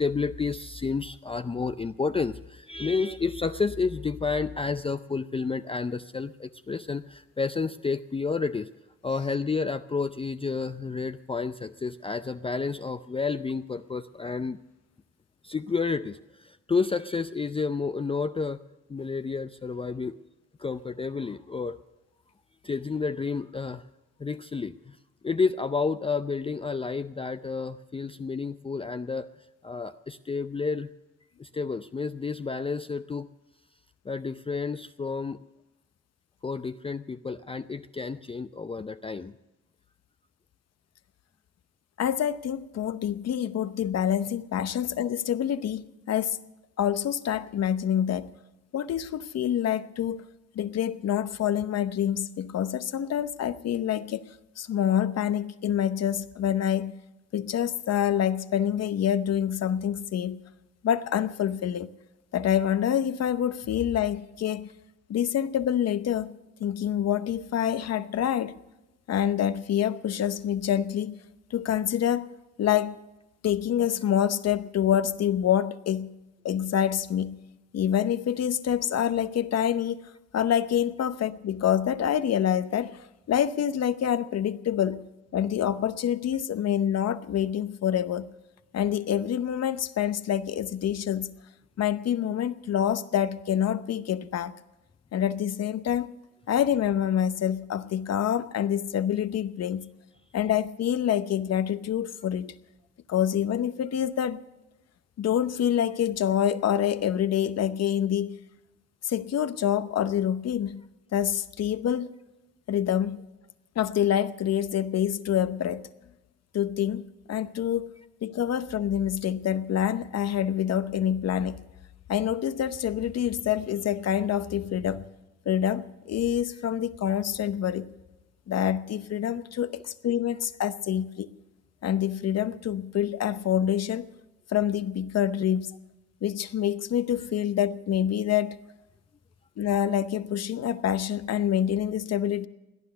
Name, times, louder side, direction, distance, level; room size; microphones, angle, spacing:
voice 1, 0.0-8.7 9.0-14.6 15.4-18.6 18.9-20.2 20.6-21.8 22.6-23.8 24.2-25.0 25.2-29.3 29.6-30.9 31.4-33.3 34.1-35.4 36.4-39.3, left 4 dB, 20° left, 0.5 m, -30 dB
voice 2, 42.0-46.4 46.8-48.3 48.7-50.2 50.5-54.3 54.6-56.9 57.3-60.4 60.8-61.9 62.3-64.7 65.1-66.3 66.6-68.5 69.1-71.2 71.5-72.3 72.6-73.0 73.4-76.1 76.4-77.4 77.7-80.1 80.3-85.0 85.3-88.3 88.7-91.3 91.8-94.5 95.1-96.1 96.5-99.8 100.3-102.5 103.1-104.4 105.2-108.3 109.0-110.8 111.1-112.1 112.7-113.2 113.8-115.8 116.5-117.9 118.2-121.6 122.1-125.0 125.5-127.9 128.5-131.3 131.8-134.1 134.5-135.7 136.2-138.6 139.6-142.5, left 10 dB, 55° left, 0.9 m, -26 dB
18.0 x 10.5 x 6.8 m
cardioid pair, 90°, 30 cm